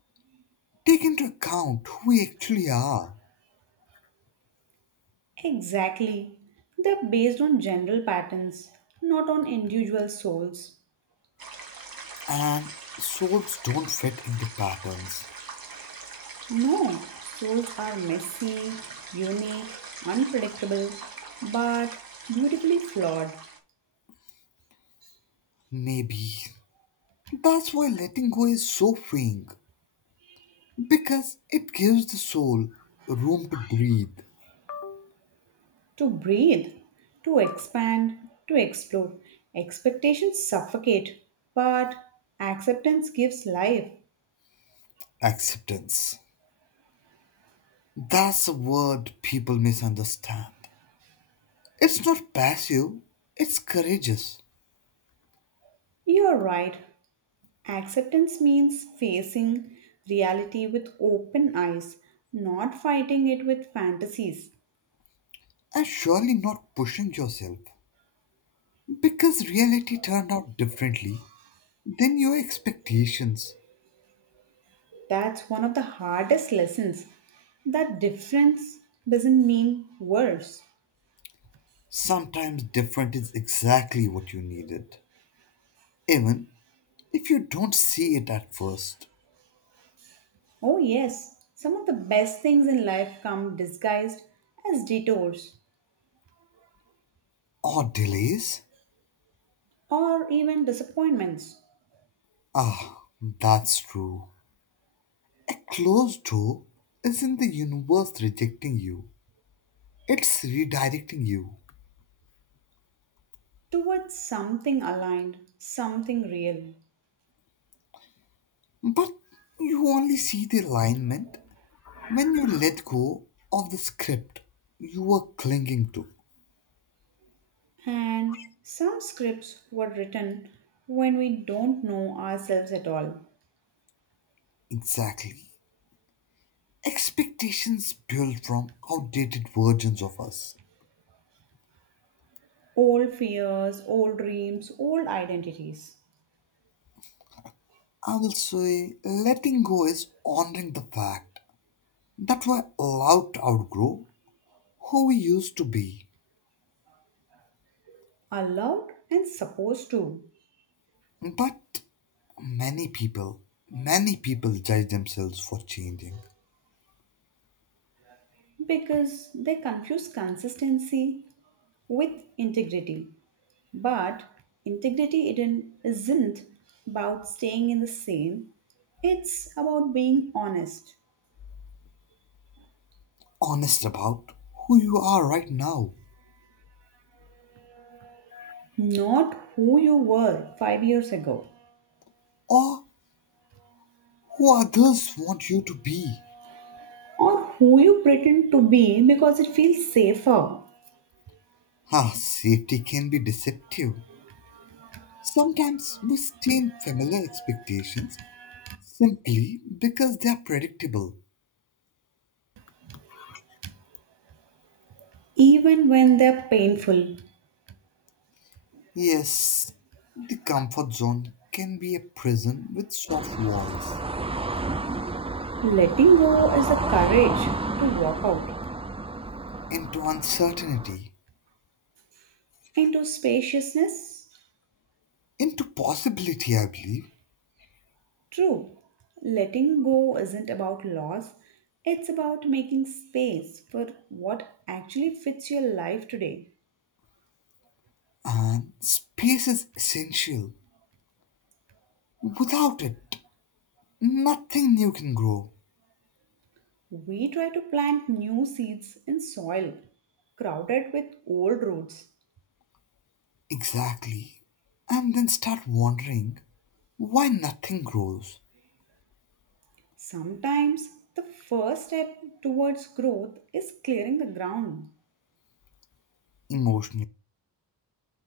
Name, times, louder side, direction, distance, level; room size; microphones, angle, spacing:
voice 1, 0.9-3.1 12.2-12.7 13.0-15.2 25.7-26.5 27.3-29.4 30.8-32.7 33.1-34.1 34.7-35.1 37.4-37.6 45.2-46.2 48.0-50.5 51.8-53.0 53.4-54.4 65.7-67.6 68.9-71.2 71.9-73.5 81.9-84.8 86.1-86.5 87.1-88.9 97.6-98.6 102.5-104.3 105.5-106.6 107.0-109.0 110.1-111.5 118.8-119.1 119.6-121.3 121.9-123.2 123.5-124.2 124.8-126.0 128.3-128.5 134.7-135.4 136.8-140.5 148.0-151.2 152.2-154.0 154.8-156.0 161.2-161.5 162.4-163.4 163.7-166.1 183.4-184.2 184.5-185.9 188.3-188.7 192.5-192.8 194.3-196.2 201.9-204.0 205.2-208.1 209.0-211.1 213.1-213.4 219.0-219.7 220.2-224.0 229.7-231.1 235.4-237.1 248.2-250.5 252.2-253.0 254.0-255.5 263.5-264.3 264.9-266.3 267.0-268.4 276.5-277.1, left 8 dB, 45° left, 0.6 m, -25 dB
voice 2, 5.4-6.4 6.8-8.7 9.0-10.7 16.5-17.1 17.4-18.8 19.1-21.0 21.4-23.4 36.0-36.8 37.2-41.2 41.6-42.1 42.4-44.0 56.1-56.9 57.6-59.8 60.1-61.9 62.3-64.5 74.9-77.1 77.6-78.8 79.1-80.6 84.7-84.8 90.6-91.3 91.6-94.2 94.6-95.5 99.9-101.5 113.7-116.7 122.0-122.1 127.8-128.4 128.7-130.5 130.9-133.2 142.8-145.9 158.3-160.2 168.6-171.3 171.9-173.1 173.7-174.3 174.7-176.5 176.9-178.5 179.0-180.8 187.7-188.2 188.8-191.5 196.3-200.7 204.5-205.3 207.3-207.6 208.0-208.8 212.9-213.0 213.6-213.7 215.4-217.3 225.6-228.6 232.8-234.2 238.3-238.8 239.2-241.3 241.8-246.4 256.9-259.8 260.4-262.0 270.1-270.9 271.2-274.9, right 7 dB, 70° right, 0.9 m, -24 dB
sound 1, 11.4-23.6, right 4 dB, 55° right, 1.7 m, -42 dB
sound 2, 223.1-230.9, right 2 dB, 15° right, 0.6 m, -30 dB
6.8 x 4.4 x 4.7 m
cardioid pair, 55°, 44 cm